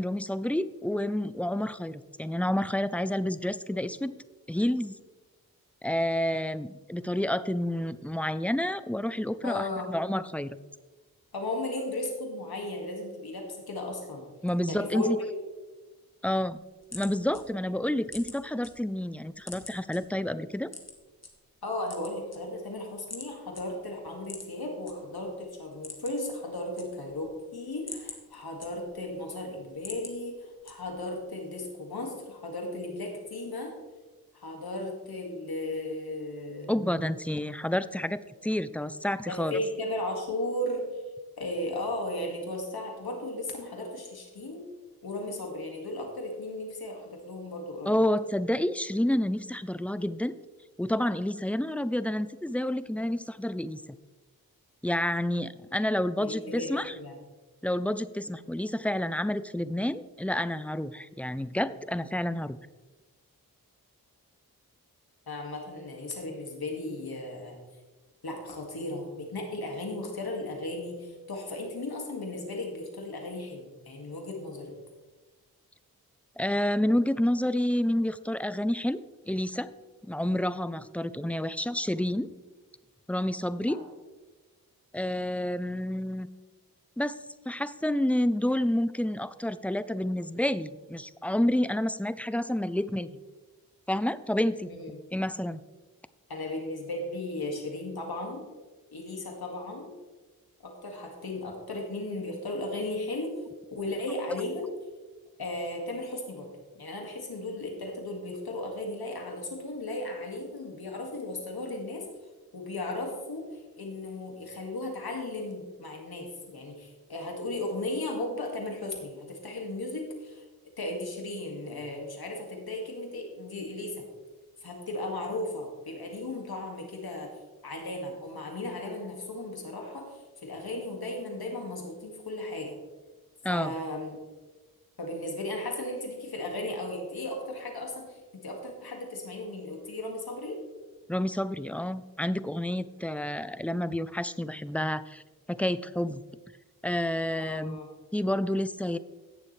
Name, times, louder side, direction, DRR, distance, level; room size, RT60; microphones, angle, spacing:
voice 1, 0.0-4.1 4.5-4.9 5.8-10.6 14.4-15.2 16.2-16.6 16.9-20.7 36.7-39.6 47.9-50.3 50.8-53.8 54.8-56.9 57.6-62.6 76.4-79.0 79.3-79.7 80.0-82.3 83.1-83.8 84.9-86.3 87.0-87.2 87.5-93.1 93.9-95.6 133.4-133.7 141.1-145.2 145.5-146.2 146.8-147.8 148.1-149.0, left 1 dB, 5° left, 14 dB, 0.4 m, -29 dB
voice 2, 9.4-9.9 11.3-14.3 14.7-15.1 21.6-33.7 34.3-37.0 39.3-41.0 41.4-44.6 45.0-48.0 56.2-57.2 65.3-67.6 68.2-74.7 83.7-83.8 94.7-95.0 96.3-98.4 98.9-99.9 100.6-103.3 103.7-104.7 105.4-106.5 106.8-112.1 112.5-120.4 120.8-124.1 124.6-127.3 127.6-132.8 133.5-134.2 135.0-140.6 147.4-147.9, left 2 dB, 85° left, 1 dB, 2.1 m, -36 dB
sound 1, 16.7-18.7 19.1-20.0 20.7-21.3 21.8-22.7 23.1-23.3 23.5-23.6 24.2-24.9 25.3-25.4 25.7-26.3 26.6-27.3 27.6-29.1 29.5-30.1 30.6-31.1, left 3 dB, 45° left, 1.9 m, -43 dB
16.5 x 7.0 x 3.3 m, 1.3 s
cardioid pair, 45°, 37 cm